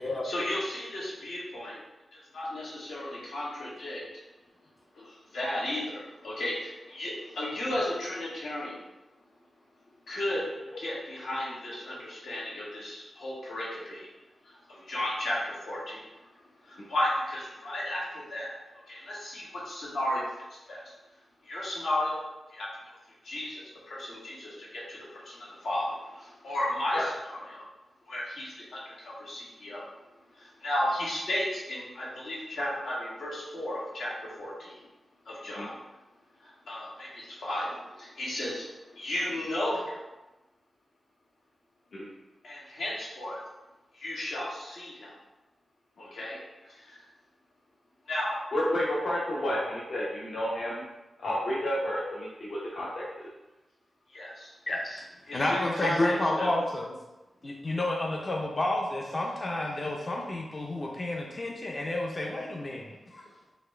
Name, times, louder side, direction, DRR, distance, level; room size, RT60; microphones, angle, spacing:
voice 1, 0.2-1.8 2.1-4.0 5.0-5.1 5.3-8.7 10.1-10.4 10.8-14.1 14.9-16.0 16.7-18.5 18.9-20.2 20.7-20.8 21.5-22.2 22.5-22.7 23.2-27.6 28.1-28.8 29.0-29.8 30.4-34.1 34.4-34.7 35.3-35.7 36.7-37.7 38.0-38.6 38.9-40.0 42.4-43.4 44.0-45.1 46.0-46.4 48.1-48.4 54.1-54.5 55.3-56.5, left 1 dB, 85° left, -6 dB, 1.6 m, -34 dB
voice 2, 48.5-50.8 51.2-53.0, equal, 60° left, -6 dB, 0.8 m, -30 dB
voice 3, 54.7-55.0 55.3-56.9 57.4-63.2, left 1 dB, 25° left, -1 dB, 0.4 m, -30 dB
4.0 x 3.0 x 4.3 m, 1.0 s
wide cardioid pair, 175°, 0 cm